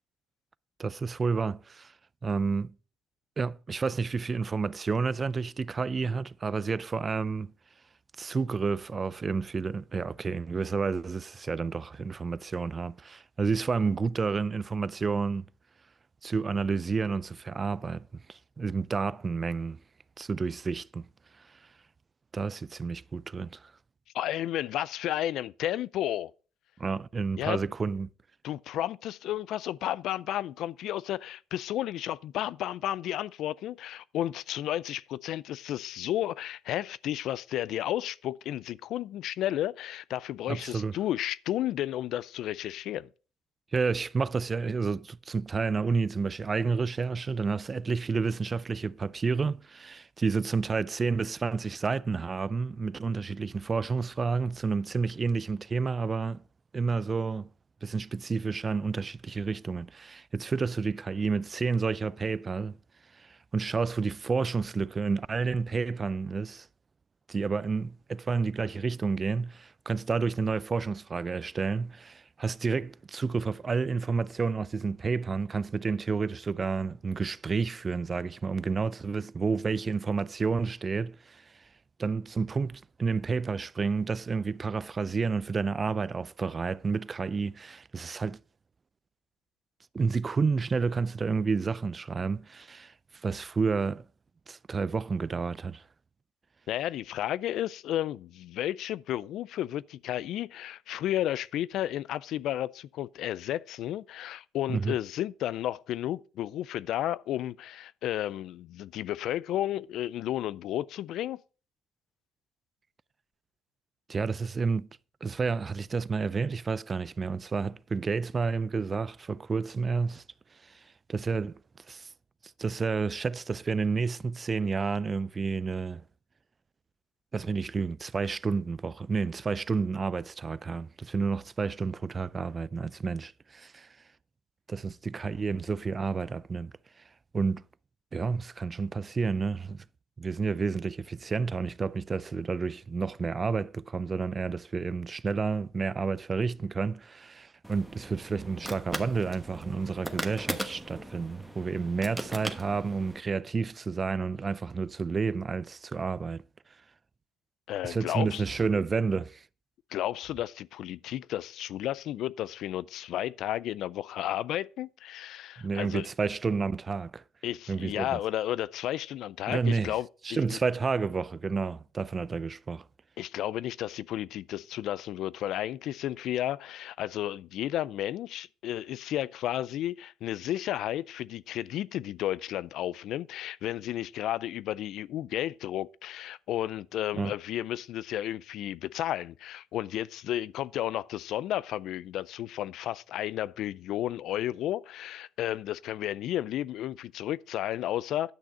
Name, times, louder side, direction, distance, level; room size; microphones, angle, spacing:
voice 1, 0.8-1.9 2.2-2.7 3.4-7.5 8.2-15.4 16.2-19.8 20.2-21.1 21.5-21.6 22.3-23.7 26.8-28.1 40.5-41.0 43.7-56.4 56.7-57.5 57.8-62.8 63.1-66.7 67.3-81.5 82.0-88.4 89.9-92.9 93.2-94.1 94.5-95.8 104.7-105.0 114.1-114.9 115.2-120.2 120.6-120.8 121.1-121.6 121.9-122.1 122.6-126.0 127.3-133.9 134.7-136.7 137.3-137.6 138.1-139.8 140.2-156.4 157.8-159.4 165.6-167.2 167.7-168.2 169.5-169.9 170.2-172.8 187.1-187.3, right 4 dB, 30° right, 0.3 m, -30 dB
voice 2, 24.1-26.3 27.4-27.6 28.4-43.1 96.7-111.4 157.7-158.4 159.9-166.1 167.4-170.1 170.5-170.6 173.2-198.3, left 12 dB, 70° left, 0.3 m, -32 dB
sound 1, 147.6-153.2, right 1 dB, 5° right, 1.1 m, -39 dB
10.5 x 6.2 x 4.2 m
cardioid pair, 105°, 0 cm